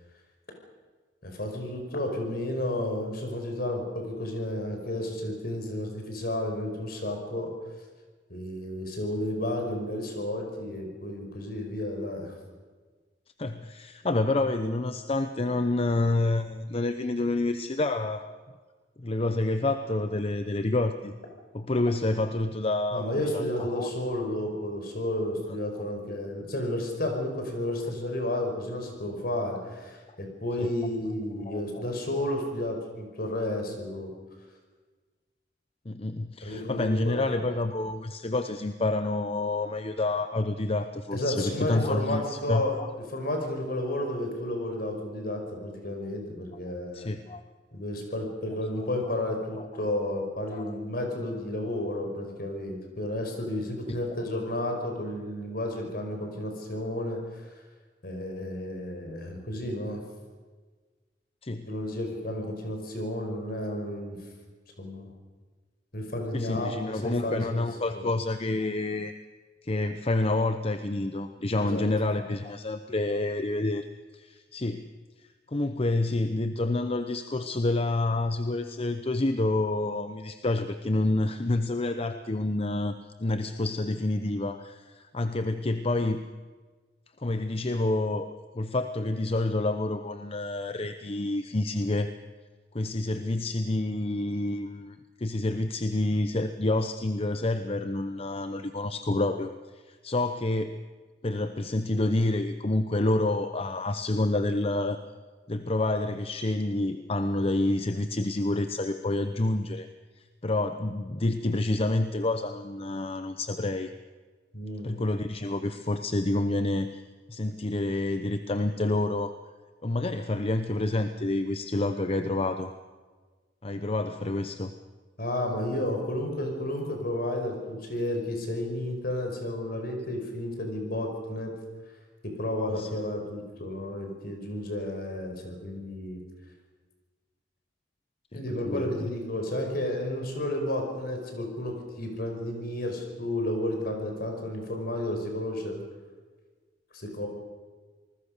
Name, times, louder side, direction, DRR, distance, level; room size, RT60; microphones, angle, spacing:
voice 1, 1.2-7.5 8.3-12.3 22.9-34.1 36.4-37.2 41.1-42.8 43.1-47.1 47.7-57.5 58.0-60.0 61.7-64.2 64.8-65.1 65.9-67.7 67.9-68.1 71.5-71.9 114.5-115.0 125.2-131.5 132.2-136.2 138.3-145.8 146.9-147.3, left 1 dB, 55° left, 3 dB, 5.3 m, -32 dB
voice 2, 13.4-18.3 19.0-21.1 21.5-23.9 30.6-30.7 31.5-31.8 35.9-42.9 46.9-47.4 49.5-49.7 50.5-50.7 53.9-54.0 61.4-61.7 66.3-69.1 69.6-73.9 74.1-74.9 75.5-86.2 87.2-88.3 88.5-92.1 92.7-100.8 101.2-105.0 105.5-109.9 110.2-113.9 114.8-117.0 117.3-119.4 119.8-122.7 123.6-124.7 132.8-132.9 138.3-139.1, left 2 dB, 35° left, 9 dB, 0.8 m, -28 dB
27.0 x 20.0 x 6.7 m, 1.4 s
head